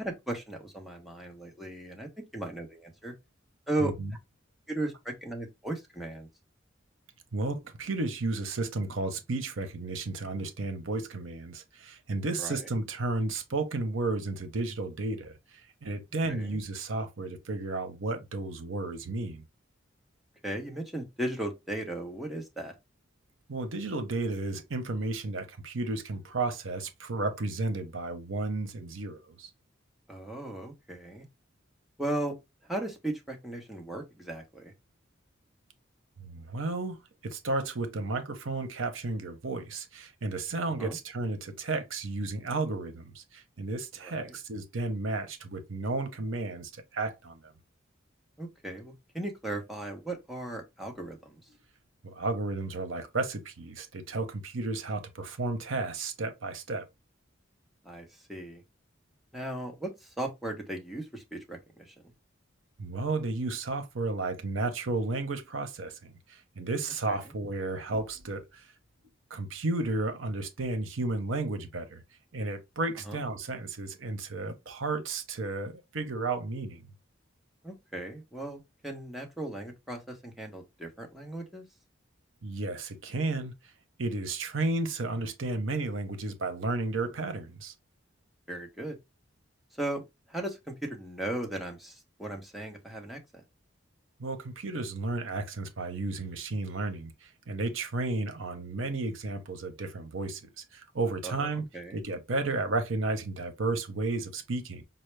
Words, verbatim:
I had a question that was on my mind lately, and I think you might know the answer. So, how Mhm. do computers recognize voice commands? Well, computers use a system called speech recognition to understand voice commands. And this Right. system turns spoken words into digital data. And it then Okay. uses software to figure out what those words mean. Okay. You mentioned digital data. What is that? Well, digital data is information that computers can process represented by ones and zeros. Oh, okay. Well, how does speech recognition work exactly? Well, it starts with the microphone capturing your voice, and the sound Huh? gets turned into text using algorithms. And this Right. text is then matched with known commands to act on them. Okay. Well, can you clarify what are algorithms? Well, algorithms are like recipes, they tell computers how to perform tasks step by step. I see. Now, what software do they use for speech recognition? Well, they use software like natural language processing, and this Okay. software helps the computer understand human language better, and it breaks Uh-huh. down sentences into parts to figure out meaning. Okay. Well, can natural language processing handle different languages? Yes, it can. It is trained to understand many languages by learning their patterns. Very good. So, how does a computer know that I'm s- what I'm saying if I have an accent? Well, computers learn accents by using machine learning, and they train on many examples of different voices. Over Oh, time, they okay. get better at recognizing diverse ways of speaking.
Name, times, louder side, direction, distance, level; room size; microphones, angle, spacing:
voice 1, 0.0-3.1 3.7-3.9 4.7-6.3 12.4-12.7 16.3-16.6 20.4-22.7 30.1-31.3 32.0-32.3 32.7-34.7 40.8-41.0 44.0-44.4 48.4-51.4 57.8-58.6 59.3-61.9 67.2-67.3 73.1-73.2 77.6-81.6 88.5-89.0 89.7-90.0 90.3-93.4 101.2-101.5 101.7-102.0, right 1 dB, ahead, 0.9 m, -37 dB
voice 2, 7.3-15.3 15.8-19.4 23.5-29.5 36.2-47.4 52.0-56.9 62.8-68.6 69.3-72.0 72.3-76.8 82.4-83.5 84.0-87.7 94.2-97.1 97.5-101.6 101.9-104.8, right 3 dB, 80° right, 0.8 m, -33 dB
5.5 x 2.0 x 3.2 m
head